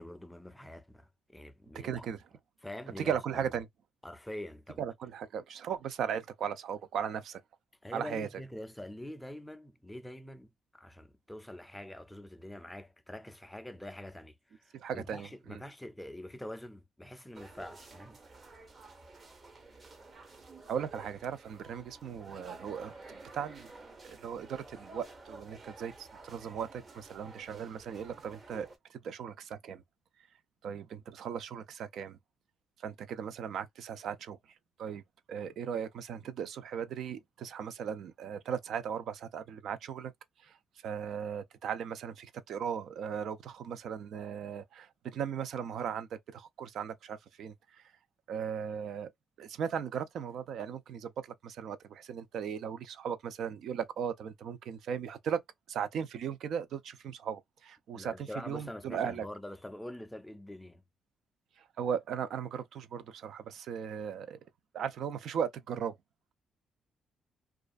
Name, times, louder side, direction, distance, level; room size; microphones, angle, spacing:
voice 1, 0.0-2.1 2.6-3.4 4.0-4.8 7.8-18.2 57.9-60.8, left 1 dB, 10° left, 0.3 m, -45 dB
voice 2, 1.7-2.2 3.0-3.7 4.8-7.4 7.9-8.3 14.7-15.6 20.7-23.7 24.0-29.8 30.6-32.2 32.8-34.4 34.8-35.0 35.3-40.1 40.4-40.6 40.8-47.8 48.3-49.1 49.4-55.4 55.7-59.3 61.6-64.4 64.7-66.0, right 7 dB, 70° right, 0.4 m, -37 dB
sound 1, 17.3-28.8, right 3 dB, 35° right, 0.7 m, -51 dB
2.4 x 2.3 x 2.3 m
cardioid pair, 90°, 0 cm